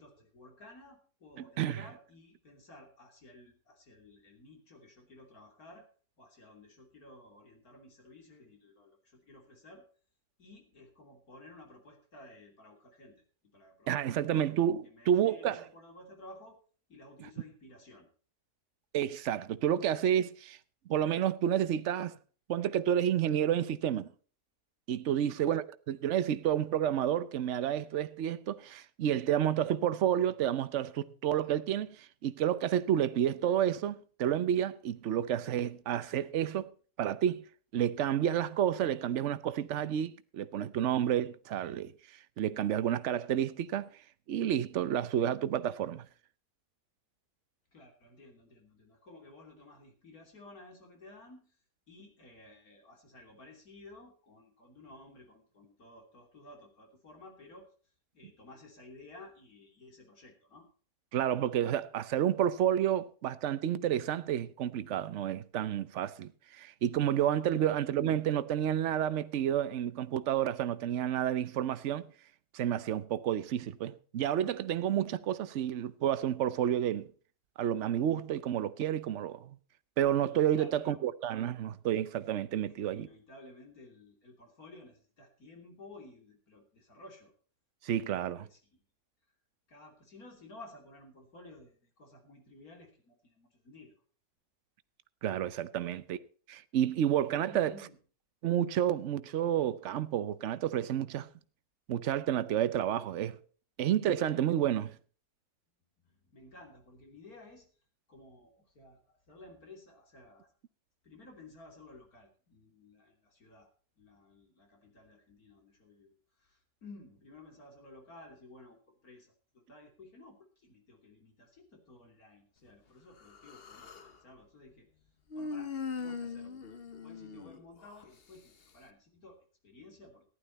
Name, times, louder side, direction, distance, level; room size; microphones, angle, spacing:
voice 1, 0.0-5.9 6.2-9.9 10.4-13.2 13.5-14.5 14.8-16.6 16.9-18.1 25.2-25.4 47.7-51.6 51.9-57.7 58.1-60.7 67.6-67.8 80.5-81.0 82.7-87.3 88.3-88.8 89.7-93.9 95.8-96.0 97.5-98.0 106.0-107.7 108.1-110.5 111.0-124.9 125.3-130.2, left 2 dB, 70° left, 3.6 m, -54 dB
voice 2, 13.9-15.6 18.9-20.6 20.9-22.2 22.5-24.1 24.9-36.7 37.0-37.4 37.7-41.9 42.4-43.9 44.3-46.0 61.1-72.1 72.5-77.1 77.6-79.6 80.0-83.1 87.8-88.5 95.2-96.2 96.5-97.7 98.4-101.3 101.9-103.4 103.8-105.0, right 10 dB, 60° right, 1.0 m, -30 dB
Human voice, 123.2-124.2 125.3-128.0, left 5 dB, 45° left, 1.1 m, -40 dB
15.0 x 11.5 x 4.1 m
omnidirectional pair, 1.6 m